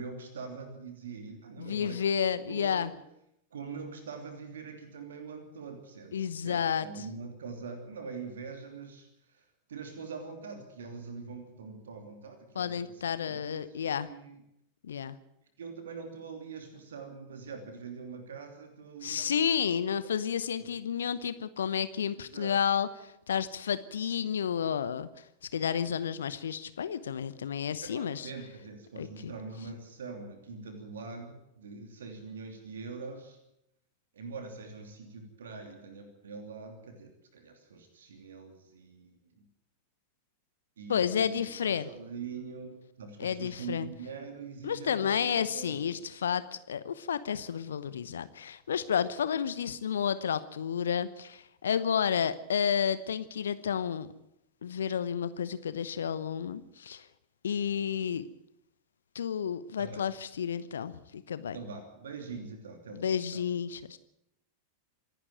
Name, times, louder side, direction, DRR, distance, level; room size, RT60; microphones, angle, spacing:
voice 1, 0.0-2.0 2.4-2.9 3.5-9.4 9.7-14.4 15.6-19.4 22.2-22.5 27.8-33.4 34.1-39.2 40.8-45.1 45.5-46.5 59.8-60.0 61.5-63.4, right 5 dB, 65° right, 6 dB, 3.0 m, -43 dB
voice 2, 1.6-2.9 6.1-7.1 12.6-14.1 14.8-15.2 19.0-25.2 25.5-28.3 29.0-29.3 40.9-41.9 43.2-43.9 44.6-54.1 54.6-57.1 57.4-58.3 59.1-61.6 63.0-64.0, left 8 dB, 65° left, 15 dB, 0.9 m, -31 dB
26.5 x 11.0 x 9.0 m, 0.80 s
figure-of-eight pair, 90°, 0 cm